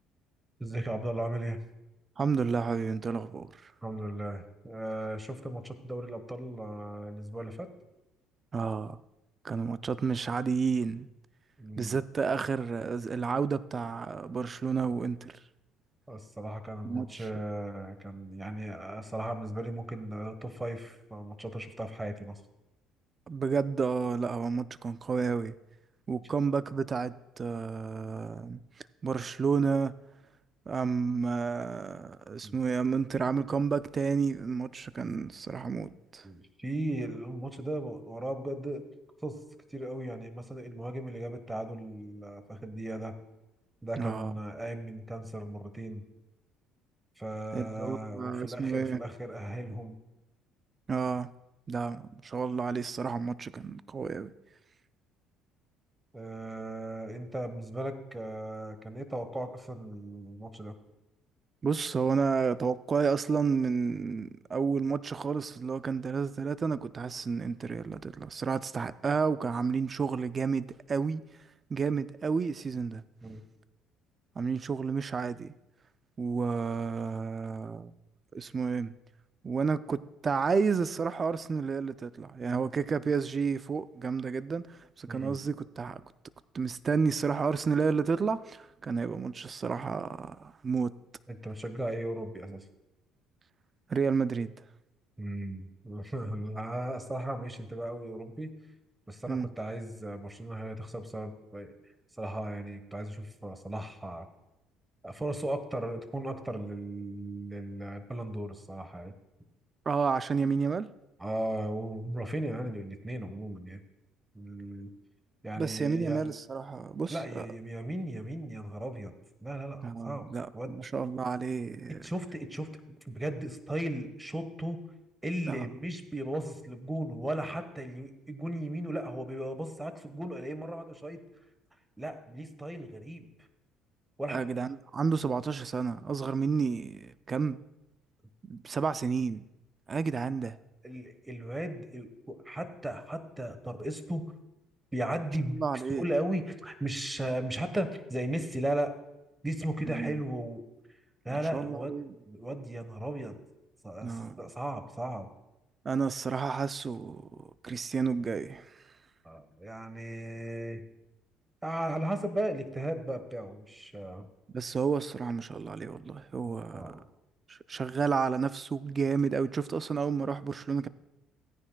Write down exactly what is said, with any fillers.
ازيك يا عبد الله عامل ايه؟ الحمد لله حبيبي، انت إيه الاخبار؟ الحمد لله. آه شفت ماتشات دوري الأبطال آه الأسبوع اللي فات؟ اه، كانوا ماتشات مش عاديين. مم. بالذات اخر العودة بتاع برشلونة وانتر. الصراحة كان الماتش ماتش آه كان يعني آه، الصراحة بالنسبة لي ممكن آه، توب فايف ماتشات اللي شفتها في حياتي مثلا. بجد. اه لا، هو الماتش كان قوي اوي. والكومباك بتاعت آه، برشلونة. ام آه، اسمه ايه، ام انتر عامل كومباك تاني. الماتش كان الصراحة موت. في الماتش ده وراه بجد قصص كتير قوي، يعني مثلا المهاجم اللي جاب التعادل في آخر دقيقة ده ده كان اه، قايم من كانسر مرتين. ف اللي هو وفي اسمه الآخر في ايه. الآخر أهلهم. اه، ده ما شاء الله عليه الصراحة، الماتش كان قوي اوي. آه، انت بالنسبه لك آه، كان ايه توقعك اصلا الماتش ده؟ بص، هو انا توقعي اصلا من اول ماتش خالص اللي هو كان ثلاثة ثلاثة، انا كنت حاسس ان انتر هي اللي هتطلع الصراحه تستحقها، وكانوا عاملين شغل جامد قوي. جامد قوي السيزون ده. مم. عاملين شغل مش عادي. و اسمه ايه. وانا كنت عايز الصراحه ارسنال هي اللي تطلع، يعني هو كيكا بي اس جي فوق جامده جدا. بس كان قصدي مم. كنت ع- كنت كنت مستني الصراحه ارسنال هي اللي تطلع. كان هيبقى ماتش الصراحه موت. انت بتشجع ايه اوروبي اساسا؟ ريال مدريد. مم. لا الصراحه مش انتباه قوي اوروبي، بس انا كنت عايز برشلونه هي تخسر بسبب صراحه، يعني كنت عايز اشوف صلاح فرصه اكتر تكون اكتر لل للبالون دور الصراحه يعني. اه، عشان يمين يامال. اه ورافينيا يعني الاثنين عموما يعني. ال- بس يمين يامال يعني الصراحة لا بص يا- اه. يمين يمين يا نهار ابيض، لا لا لا آه، صعب لا ما واد. شاء الله عليه. اتشفت اتشفت بجد ستايل شوطه اللي اه، مش بيبقى باصص للجون ولا حتى اليمين- الجون يمينه، لا هو بيبقى باصص عكس الجون الاقيه مره واحده شايط. لا ليه ستايل غريب يا ولا. جدعان عنده سبعتاشر سنة، أصغر مني كم؟ سبع سنين. يا جدعان ده. ال- الواد ال- حتى حتى ترقصته بيعدي الله بسهوله عليه. قوي. مش مش حتى زي ميسي، لا لا جسمه كده مم. حلو. لا ما شاء لا الله عليه. واد واد يا نهار ابيض. ص- آه. صعب صعب. أنا الصراحة حاسه كريستيانو الجاي. آه، يعني آه، على حسب بقى الاجتهاد بقى بتاعه مش بس هو الصراحة ما شاء الله عليه والله. هو اه. ش- شغال على نفسه جامد أوي. شفت أصلا أول ما راح برشلونة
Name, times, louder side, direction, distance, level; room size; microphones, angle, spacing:
voice 1, 0.6-1.6 3.8-7.7 11.6-12.1 16.1-22.4 32.4-32.6 36.2-38.8 39.2-39.4 39.7-43.2 43.8-46.0 47.2-50.0 56.1-60.7 73.2-73.4 85.1-85.4 91.3-92.6 95.2-98.6 99.1-101.7 102.2-104.3 105.0-109.1 111.2-113.8 114.3-114.9 115.4-116.3 117.1-119.1 119.4-120.3 120.5-120.8 122.0-122.7 123.0-124.8 125.2-131.2 132.0-133.3 134.2-134.4 140.4-140.5 140.8-144.3 144.9-148.9 149.4-150.6 151.2-151.9 152.2-153.4 153.8-155.3 159.2-160.8 161.6-164.3 166.7-167.0, right 1 dB, 10° right, 1.2 m, -36 dB
voice 2, 2.2-3.7 8.5-9.0 9.4-11.1 11.8-15.4 16.8-17.2 23.3-25.5 26.1-28.6 29.0-29.9 30.7-36.3 44.0-44.3 47.5-49.0 50.9-51.3 51.7-54.3 61.6-71.2 71.7-73.0 74.4-75.5 76.2-77.9 78.3-78.9 79.4-86.0 86.5-90.9 93.9-94.5 99.3-99.5 109.9-110.9 115.6-117.5 119.8-122.0 125.5-125.7 134.3-137.6 138.4-139.4 139.9-140.6 145.5-146.0 149.9-150.2 151.3-152.1 154.0-154.4 155.8-157.3 157.6-158.7 164.5-167.0 167.5-170.9, right 5 dB, 35° right, 0.4 m, -31 dB
16.5 x 9.7 x 2.3 m
cardioid pair, 100°, 0 cm